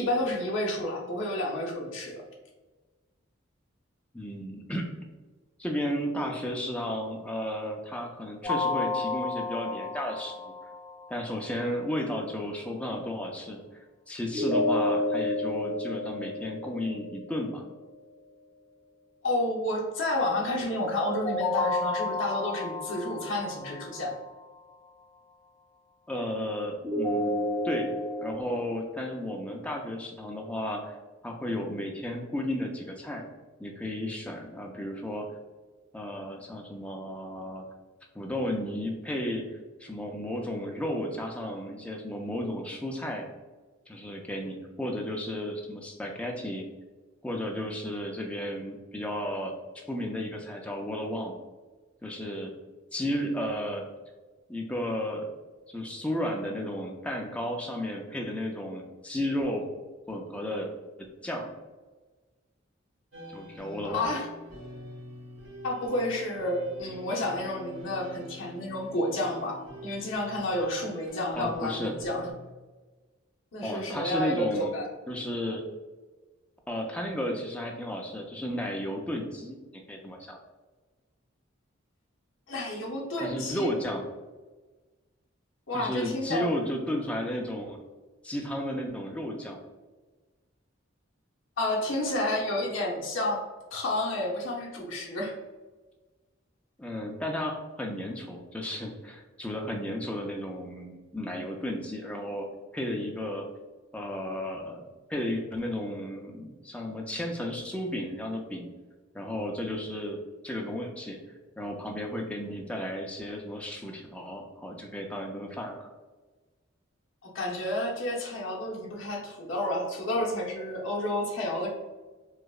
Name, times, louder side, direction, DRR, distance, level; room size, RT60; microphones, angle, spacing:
voice 1, 0.0-2.2 19.2-24.1 63.8-64.3 65.6-72.3 73.5-74.9 82.5-83.7 85.7-86.5 91.6-93.4 93.7-95.3 117.2-121.7, left 1 dB, 75° left, -1 dB, 0.7 m, -30 dB
voice 2, 4.1-4.9 5.6-10.3 11.1-13.6 14.1-17.6 26.1-31.0 31.2-33.2 33.6-35.3 35.9-37.7 38.1-39.5 39.8-43.3 43.9-46.7 47.2-51.4 52.0-52.5 52.9-53.9 54.5-55.3 55.7-59.6 60.1-60.7 61.0-61.5 63.3-64.1 71.4-72.0 73.6-74.7 75.1-75.7 76.7-79.6 79.9-80.4 83.2-84.1 85.7-87.8 88.2-89.6 96.8-102.5 102.7-103.5 103.9-108.7 109.1-110.2 110.4-111.2 111.6-115.9, left 1 dB, 5° left, 1 dB, 0.3 m, -33 dB
sound 1, 8.4-11.4 14.3-17.4 21.1-24.3 26.8-28.3, left 2 dB, 25° left, 0.8 m, -30 dB
Smooth Piano Loop, 63.1-72.3, left 1 dB, 85° right, 1.1 m, -45 dB
4.7 x 2.1 x 2.3 m, 1.3 s
head